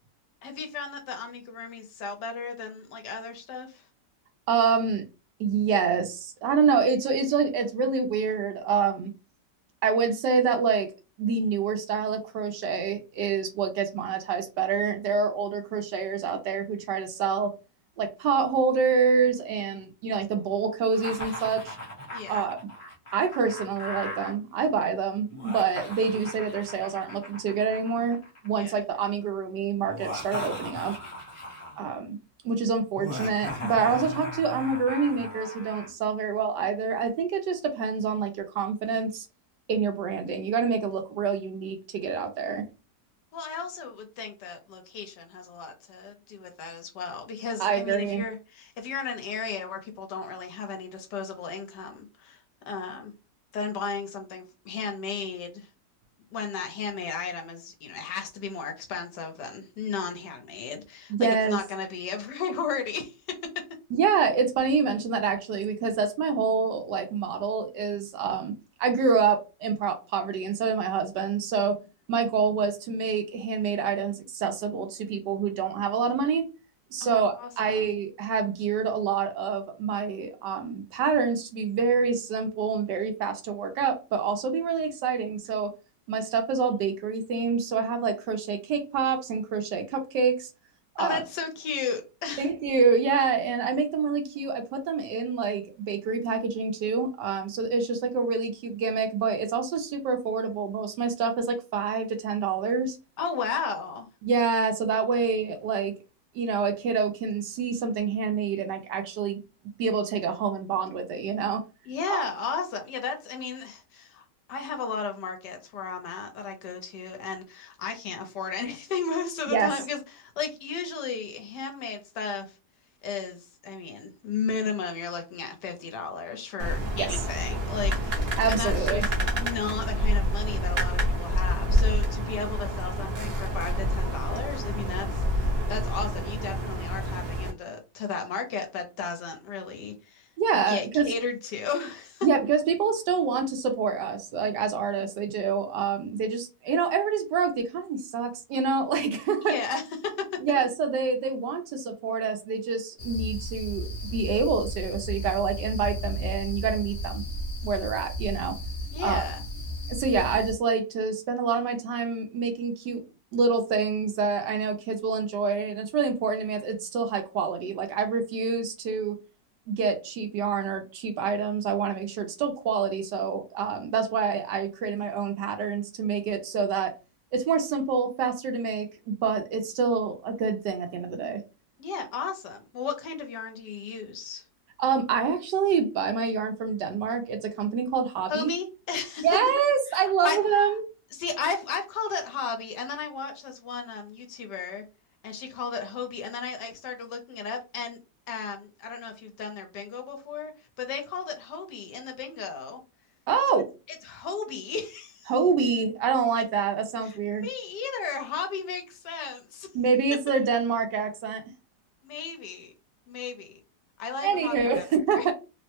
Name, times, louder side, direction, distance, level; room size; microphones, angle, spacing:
voice 1, 0.4-3.8 22.1-22.5 28.5-28.8 43.3-53.1 53.5-55.7 56.3-63.8 77.0-77.9 91.0-92.5 103.2-104.1 105.1-105.2 111.9-122.6 123.0-129.1 129.4-142.3 149.4-150.4 158.9-159.4 181.8-184.5 188.3-189.4 189.9-190.7 191.1-194.8 195.2-198.0 198.3-202.8 204.0-205.3 207.0-209.7 212.0-212.7 213.1-213.6 214.0-214.8 215.2-215.3, left 5 dB, 75° left, 1.4 m, -34 dB
voice 2, 4.5-5.0 5.4-9.1 9.8-10.9 11.2-17.5 18.0-21.8 22.3-22.6 23.1-31.0 31.8-32.2 32.4-39.3 39.7-42.6 47.6-48.2 61.1-61.6 63.9-71.8 72.1-76.5 76.9-85.7 86.1-90.5 91.0-91.2 92.4-103.0 104.2-105.9 106.3-109.4 109.8-111.6 112.1-112.3 119.5-119.7 127.0-127.1 128.4-129.0 140.4-141.1 142.2-149.6 150.4-157.2 157.6-158.6 159.0-159.3 159.9-163.0 163.3-169.2 169.7-176.9 177.3-181.4 184.8-188.5 189.2-190.8 203.3-203.7 205.3-207.5 209.7-211.4 214.2-215.3, right 6 dB, 80° right, 1.3 m, -26 dB
Laughter, 20.9-24.3 25.3-28.6 29.8-31.9 33.0-35.9, left 1 dB, 25° left, 0.7 m, -38 dB
sound 1, 126.6-137.5, equal, 55° right, 0.7 m, -27 dB
sound 2, 153.0-160.5, equal, 45° left, 1.0 m, -34 dB
3.5 x 2.1 x 2.8 m
omnidirectional pair, 1.9 m